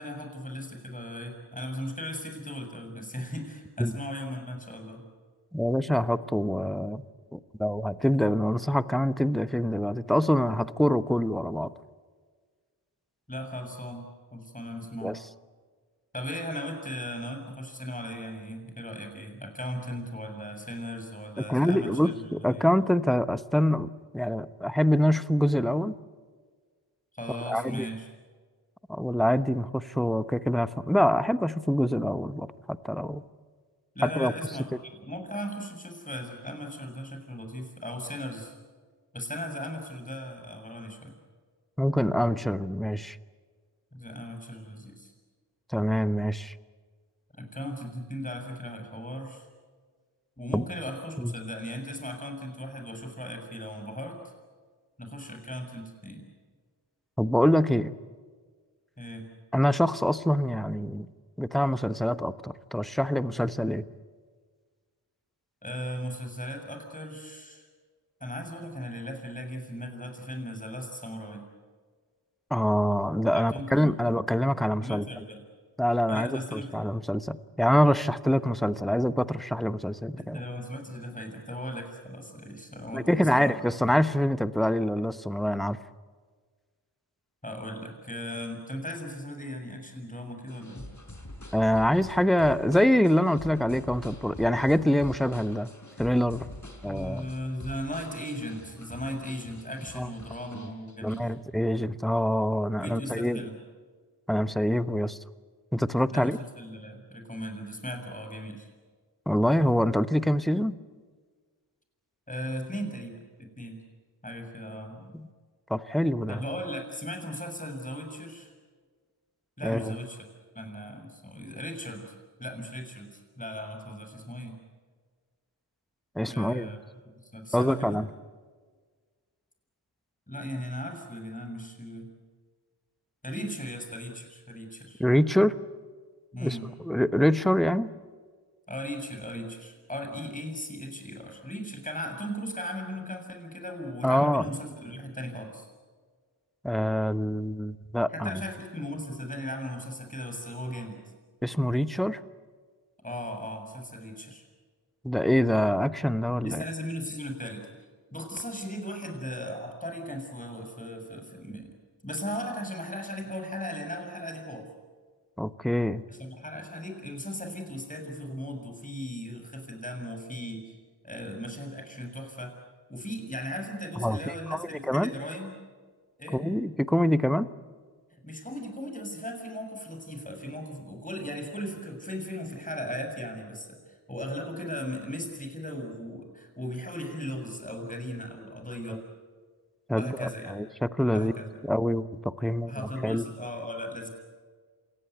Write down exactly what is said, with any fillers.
هحطه في الليست كده إيه. انا بس المشكله لستي طولت أوي، بس يعني هسمعه يوما ما ان شاء الله. يا باشا هحطه و- لو هتبدأ بنصحك كمان تبدأ فيه من دلوقتي، انت اصلا هتكره كله ورا بعض. لا خلصان خلصان نسمعه. بس طب ايه، نويت نويت نخش سينما على ايه؟ يعني ايه إيه رايك؟ ايه اكاونتنت ولا سينرز ولا ذا الكوميدي بص، اماتشر ولا ايه؟ اكاونتنت استنى، يعني احب ان انا اشوف الجزء الاول ولا خلاص عادي، ماشي. ولا عادي نخش هو كده كده هفهم. لا احب اشوف الجزء الاول برضه، حتى لو لا حتى لا لو لا اسمع، قصة. ممكن نخش نشوف ذا اماتشر ده شكله لطيف او سينرز، بس انا ذا اماتشر ده اغراني شويه. ممكن امشر ماشي. ذا اماتشر لذيذ. تمام ماشي. اكاونتنت اتنين ده على فكره هيحور، طب وممكن يبقى نخش صدقني. يعني انت اسمع اكاونتنت واحد واشوف رايك فيه، لو انبهرت نخش اكاونتنت اتنين. طب بقول لك ايه، ايه؟ انا شخص اصلا يعني بتاع مسلسلات اكتر، ترشح لي مسلسل ايه؟ آه مسلسلات اكتر. انا عايز اقول لك، انا لله في لله جه في دماغي دلوقتي فيلم ذا لاست ساموراي. اه لا انا بتاع توم بتكلم، انا بكلمك على توم مسلسل. هانكس ده. لا لا انا اه انت عايزك ترشح لي قصدك. مسلسل، يعني انا رشحت لك مسلسل، عايزك بقى ترشح لي مسلسل انت انت كمان. لو ما سمعتش ده فايتك. طب اقول لك خلاص ايش انا كده كده بص عارف، بس انا عارف الفيلم انت بتقول عليه اللي هو الساموراي، انا عارفه. هقول لك. آه، انت انت عايز مسلسلات ايه؟ يعني اكشن دراما كده ولا ايه؟ آه عايز حاجه زي اللي انا قلت لك عليه كاونتر بور، يعني حاجات اللي هي مشابهه لده، ثريلر. آه ذا نايت ايجنت. ذا نايت ايجنت اكشن ودراما وجميل. لمات ايجنت، اه انا انا ويتويستات مسيب، حلو. انا مسيبه يا اسطى. انت اتفرجت ده عليه؟ مسلسل ريكومندد، سمعته اه جميل. والله هو انت قلت لي كام سيزون؟ آه، اتنين تقريبا، اتنين حاجة كده آه. طب حلو طب ده. بقول لك، سمعت مسلسل ذا ويتشر؟ لا مش ذا آه ويتشر، كان اسمه إيه؟ ريتشارد. لا مش ريتشارد، لا لا ما تهزرش، اسمه ايه؟ اسمه ايه؟ آه، استنى قصدك كده. على لا يعني انا عارفه يا جدعان، مش ريتشر يا اسطى، ريتشر ريتشر. ريتشر؟ اسمه امم ري- ريتشر يعني. اه ريتشر، اه ريتشر، ار اي اي سي اتش اي ار. ريتشر كان ع- توم كروز كان عامل منه كام فيلم كده، واتعمل منه اه مسلسل واحد تاني خالص. آه، لا حتى انا مش عارف اسم الممثل صدقني اللي عامل المسلسل كده، بس هو جامد. اسمه ريتشر. اه اه مسلسل ريتشر. ده ايه ده، اكشن ده ولا لسه ايه؟ نازل منه السيزون الثالث. باختصار شديد، واحد آه، عبقري كان في في في, في م- بس انا هقول لك عشان ما احرقش عليك اول حلقه، لان اول حلقه دي حوار. اوكي. عشان ما احرقش عليك، المسلسل فيه تويستات وفيه غموض وفيه خفه دم وفيه آه، مشاهد اكشن تحفه. وفي يعني عارف انت الجزء هو في الاول الناس كوميدي كانت بتحل كمان؟ جرايم. ايه؟ كوميدي، في كوميدي كمان؟ مش كوميدي كوميدي بس، فاهم، في مواقف لطيفه، في موقف كل يعني في كل فك- فين فين وفي الحلقات يعني، بس هو اغلبه كده م- ميستري كده و- وبيحاول يحل لغز او جريمه او قضيه تصدق وهكذا يعني. شكله لذيذ وهكذا. قوي وتقييمه حلو. هتتبسط اه اه لا لازم.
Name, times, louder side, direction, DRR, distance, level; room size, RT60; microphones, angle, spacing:
voice 1, 0.0-5.0 13.3-14.0 14.3-15.1 16.1-22.6 27.1-28.1 33.9-38.5 39.1-41.1 43.9-45.1 47.4-49.4 50.4-54.2 55.0-56.3 59.0-59.3 65.6-67.7 68.2-71.5 73.3-74.0 74.8-75.4 76.1-76.7 80.2-83.6 87.4-90.8 96.8-101.3 102.8-103.6 106.1-108.7 112.3-113.8 114.2-115.1 116.3-118.5 119.6-120.2 120.5-122.1 122.4-124.6 126.3-126.8 127.2-128.0 130.3-132.1 133.2-135.0 136.3-136.7 138.7-145.7 148.1-151.0 153.0-154.4 156.4-157.7 158.1-161.7 162.0-164.7 166.1-170.6 171.0-172.6 172.9-175.5 176.2-176.4 178.1-189.0 189.9-190.5 191.1-191.6 192.7-194.1, equal, 15° left, 4 dB, 7.0 m, -37 dB
voice 2, 5.5-7.0 7.3-11.7 15.0-15.2 21.5-25.9 27.5-27.9 28.9-33.2 34.0-34.3 41.8-43.2 45.7-46.5 50.5-50.6 51.2-51.3 57.2-57.9 59.5-61.1 61.4-63.8 72.5-75.1 75.8-80.4 82.9-85.8 91.5-95.7 96.0-96.5 96.8-97.3 100.0-100.1 101.0-103.4 104.3-105.2 105.7-106.4 109.3-110.7 115.1-115.3 115.7-116.4 119.6-119.9 126.1-126.7 127.5-128.1 135.0-135.5 136.4-136.6 136.8-137.9 144.0-144.5 146.6-148.4 151.4-152.2 155.0-156.6 165.4-166.0 174.0-175.1 176.3-177.5 188.9-189.0 189.9-191.3 191.6-192.7 193.0-193.2, equal, ahead, 13 dB, 1.1 m, -25 dB
sound 1, 90.5-101.2, left 1 dB, 40° left, 5.6 m, -46 dB
27.5 x 18.5 x 9.4 m, 1.5 s
cardioid pair, 45°, 45 cm